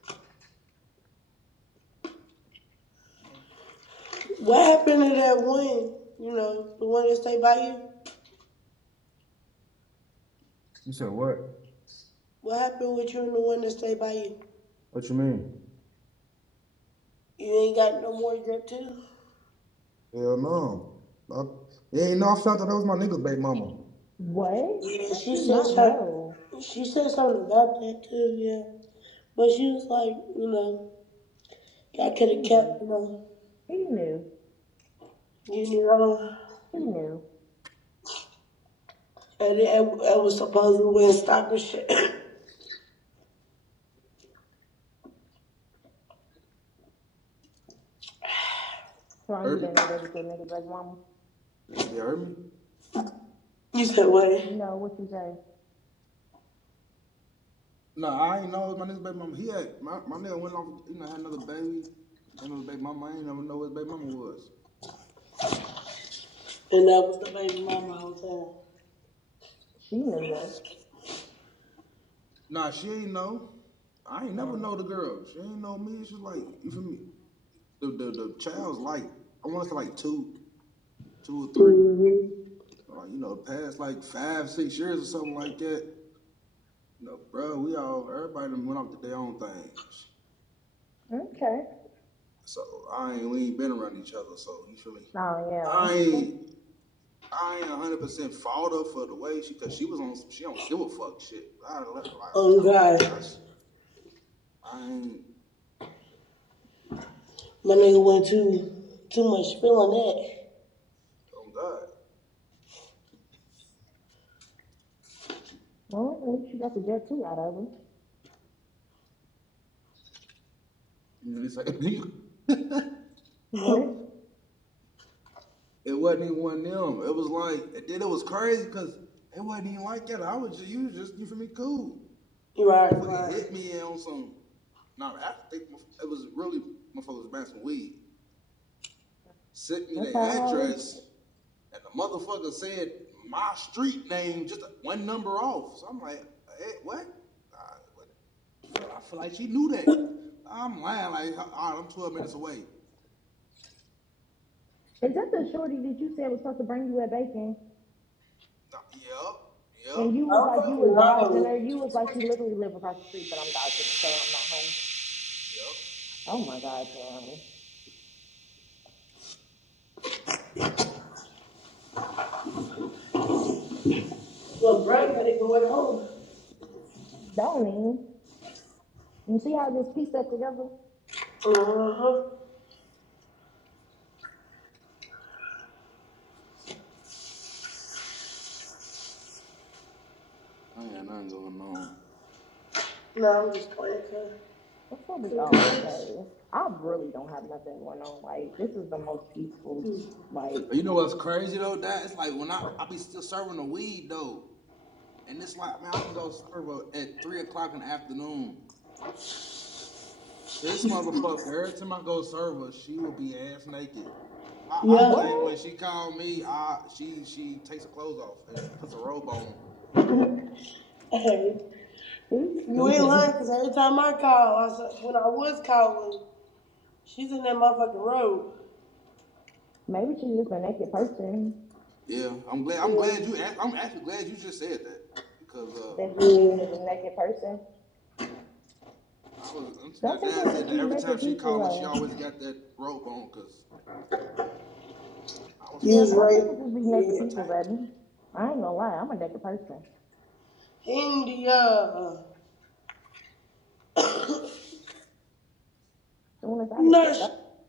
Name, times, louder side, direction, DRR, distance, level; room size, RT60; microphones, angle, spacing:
voice 1, 3.9-5.9 6.2-7.8 8.1-8.2 12.4-14.3 17.4-19.0 24.8-25.9 26.5-28.7 29.4-30.8 31.9-33.1 35.5-36.5 38.1-38.2 39.4-42.1 42.7-42.8 48.2-48.9 49.8-49.9 51.7-51.9 52.9-53.0 53.7-54.5 62.4-62.5 64.8-64.9 65.4-68.5 70.2-70.5 71.0-71.2 76.3-76.4 78.6-78.7 81.6-82.2 100.6-100.7 102.0-103.1 105.8-105.9 106.9-107.1 107.4-108.7 109.1-110.3 112.7-112.8 115.2-115.4 123.6-123.8 132.6-133.4 148.7-148.8 149.9-150.0 160.3-161.4 169.2-169.3 170.0-171.2 171.9-176.1 177.0-177.1 178.4-178.5 181.1-182.2 185.3-185.7 186.7-186.8 187.1-189.4 191.7-191.9 192.7-194.3 195.3-195.8 199.8-200.0 202.6-202.7 205.9-206.1 209.0-211.3 213.0-213.1 214.0-215.2 218.5-219.0 219.3-219.4 219.9-220.3 220.5-220.8 221.1-222.2 222.7-226.2 227.2-228.4 232.8-233.2 236.2-236.6 238.2-238.4 239.3-239.7 240.4-240.6 243.9-245.5 245.8-246.4 246.9-247.2 250.8-252.2 254.0-254.7 256.8-257.3, left 1 dB, 30° left, 4 dB, 2.2 m, -23 dB
voice 2, 10.9-11.4 14.9-15.4 20.1-20.8 21.3-21.5 21.9-23.8 49.4-49.7 51.8-52.3 58.0-61.9 62.4-64.4 72.5-73.4 74.1-77.0 77.8-79.1 79.4-80.3 81.2-81.8 82.9-85.8 87.0-90.1 92.5-95.1 95.6-96.3 97.3-103.3 104.6-105.2 111.3-111.9 121.2-122.1 122.5-122.8 125.8-128.9 129.3-132.0 133.0-134.3 135.0-136.6 136.9-137.9 139.5-140.9 141.8-142.9 143.2-147.1 147.5-147.8 148.8-149.9 150.4-152.7 158.7-159.4 159.8-160.1 165.5-165.7 190.8-191.9 200.7-204.4 205.3-208.6 210.6-214.1 214.7-219.5 232.1-235.0 235.5-236.0 239.4-243.6 245.6-246.4 247.4-247.5, right 1 dB, 20° right, 5 dB, 1.8 m, -32 dB
voice 3, 24.2-26.3 32.3-32.7 33.7-34.2 36.7-37.2 42.5-42.6 49.3-51.0 54.5-55.4 69.6-70.5 74.4-74.7 91.1-91.7 95.1-95.9 96.1-96.3 104.0-104.1 115.9-117.7 119.9-120.0 123.5-123.9 135.9-136.0 140.0-140.7 153.5-153.7 155.0-157.6 159.9-164.7 166.3-167.4 177.2-178.0 179.3-180.7 195.1-196.3 196.5-200.6 215.0-215.6 222.3-223.2 224.9-225.1 229.9-231.5 235.7-237.6 240.0-241.9 245.9-247.9 248.3-249.8 256.4-257.3, left 1 dB, 10° left, 6 dB, 1.2 m, -31 dB
sound 1, 163.0-168.4, right 3 dB, 35° right, 0.7 m, -34 dB
27.5 x 10.5 x 4.7 m, 0.82 s
wide cardioid pair, 60°, 21 cm